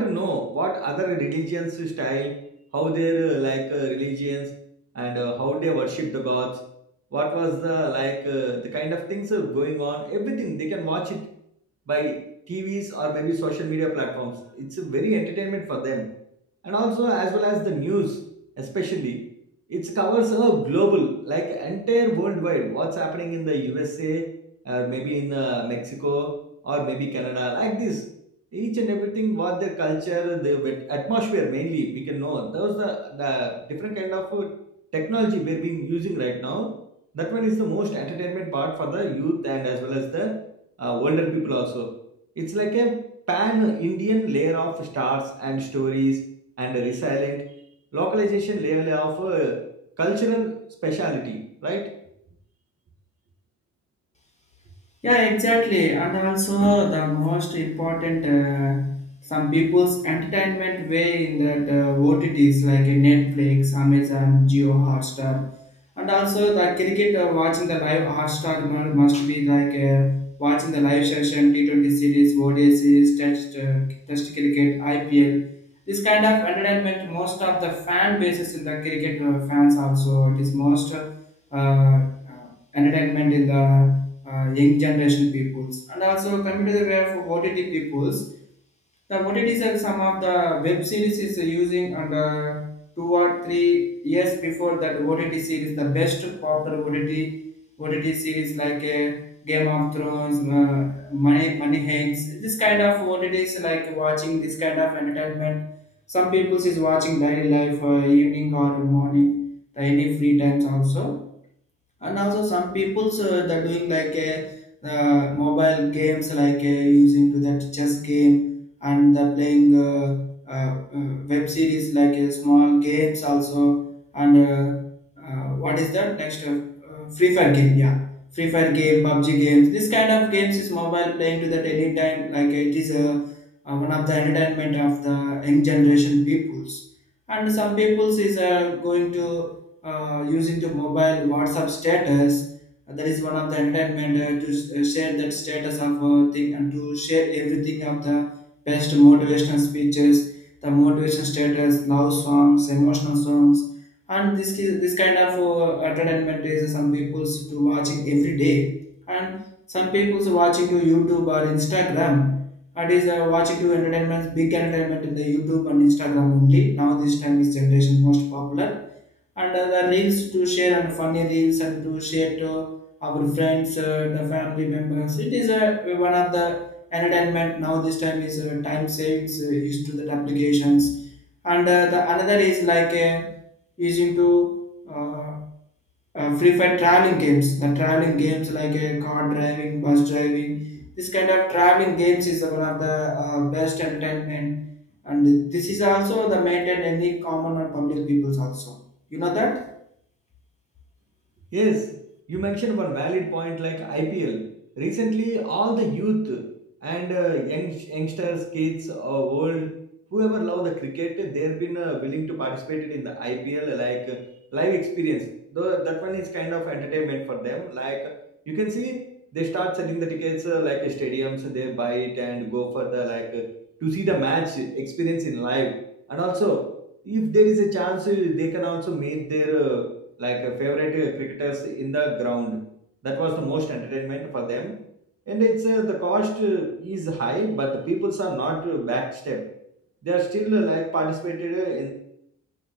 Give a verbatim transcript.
know what other religions style, how their uh, like uh, religions, and uh, how they worship the gods, what was the like uh, the kind of things are going on, everything they can watch it by tvs or maybe social media platforms. It's a very entertainment for them. And also as well as the news, especially it covers a global like entire worldwide what's happening in the usa, or maybe in uh, mexico, or maybe canada, like this. Each and everything what their culture, the wet- atmosphere mainly we can know those the, the different kind of uh, technology we're being using right now. That one is the most entertainment part for the youth and as well as the uh, older people also. It's like a pan indian layer of stars and stories, and a resilient localization layer of uh, cultural speciality, right? Yeah, exactly. And also the most important, uh, some people's entertainment way in that uh, O T Ts like uh, Netflix, Amazon, Geo Hotstar, and also the cricket uh, watching the live Hotstar mu- must be like uh, watching the live session, T Twenty series, O D I series, Test uh, Test cricket, I P L. This kind of entertainment, most of the fan bases in the cricket uh, fans also. It is most uh, uh, entertainment in the uh, young generation peoples. And also coming to the way of O T T peoples, the O T Ts are some of the web series is using and uh, two or three years before that O T T series, the best popular O T T O T T series like uh, Game of Thrones, uh, Money Money Heist. This kind of O T Ts like watching this kind of entertainment. Some people is watching daily life uh, evening or morning, the any free times also. And also some people's uh, they're doing like a uh, mobile games like uh, using to that chess game, and they're playing uh, uh, uh, web series like uh, small games also. And uh, uh, what is that next uh, uh, free fire game, yeah, free fire game, pubg games. This kind of games is mobile playing to that anytime, like it is a uh, one of the entertainment of the young generation peoples. And some peoples is uh, going to uh, using the mobile WhatsApp status. That is one of the entertainment uh, to s- uh, share that status of uh, thing, and to share everything of the best motivational speeches, the motivation status, love songs, emotional songs. And this ki- this kind of uh, entertainment is some people's to watching every day. And some people's watching to YouTube or Instagram. It is uh, watching to entertainment, big entertainment in the YouTube and Instagram only. Now this time is generation most popular. And uh, the reels to share, and funny reels and to share to our friends, uh, the family members. It is uh, one of the entertainment. Now this time is uh, time saves uh, used to the applications. And uh, the another is like uh, using to uh, uh, free fire traveling games. The traveling games like uh, car driving, bus driving. This kind of traveling games is one of the uh, best entertainment. And this is also the maintain any common and public peoples also. You know that? Yes, you mentioned one valid point like I P L. Recently, all the youth and uh, young youngsters, kids, or old, whoever love the cricket, they've been uh, willing to participate in the I P L like uh, live experience. Though that one is kind of entertainment for them. Like you can see, they start selling the tickets uh, like uh, stadiums. They buy it and go for the like uh, to see the match experience in live. And also, if there is a chance, uh, they can also meet their uh, like uh, favorite uh, cricketers in the ground. That was the most entertainment for them. And it's uh, the cost uh, is high, but the peoples are not uh, backstep. They are still uh, like participated uh, in.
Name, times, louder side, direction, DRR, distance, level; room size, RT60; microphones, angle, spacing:
voice 1, 0.0-2.4 2.7-4.5 4.9-6.6 7.1-11.2 11.9-12.2 12.5-16.1 16.6-18.2 18.6-19.2 19.7-24.3 24.6-26.3 26.6-28.0 28.5-34.5 34.9-36.7 37.1-40.4 40.8-41.9 42.4-43.0 43.3-46.2 46.6-47.4 47.9-49.6 50.0-50.6 50.8-51.9 201.5-201.9 202.3-204.5 204.8-206.5 206.8-209.7 210.1-214.2 214.5-215.2 215.5-218.1 218.5-219.0 219.3-223.5 223.8-225.7 226.1-226.7 227.0-229.9 230.2-232.6 233.0-234.7 235.3-239.5 240.0-241.9, right 2 dB, 40° right, 3 dB, 0.9 m, -25 dB
voice 2, 55.0-59.0 59.3-65.5 66.0-75.4 75.9-81.1 81.5-88.2 89.1-92.7 93.0-97.4 97.8-99.2 99.4-105.6 106.1-109.4 109.8-111.2 112.0-114.5 114.8-118.5 118.8-123.8 124.1-124.8 125.2-128.1 128.3-133.3 133.7-136.8 137.3-139.5 139.8-142.4 142.9-148.3 148.7-150.2 150.6-153.6 154.1-158.7 159.1-159.3 159.7-162.4 162.7-168.8 169.4-172.7 173.0-176.6 176.9-180.9 181.4-183.3 183.8-184.5 184.9-185.4 186.1-190.6 191.0-194.6 195.0-198.8 199.1-199.6, left 1 dB, 20° left, 1 dB, 0.9 m, -21 dB
3.8 x 2.5 x 4.0 m, 0.71 s
supercardioid pair, 45°, 38 cm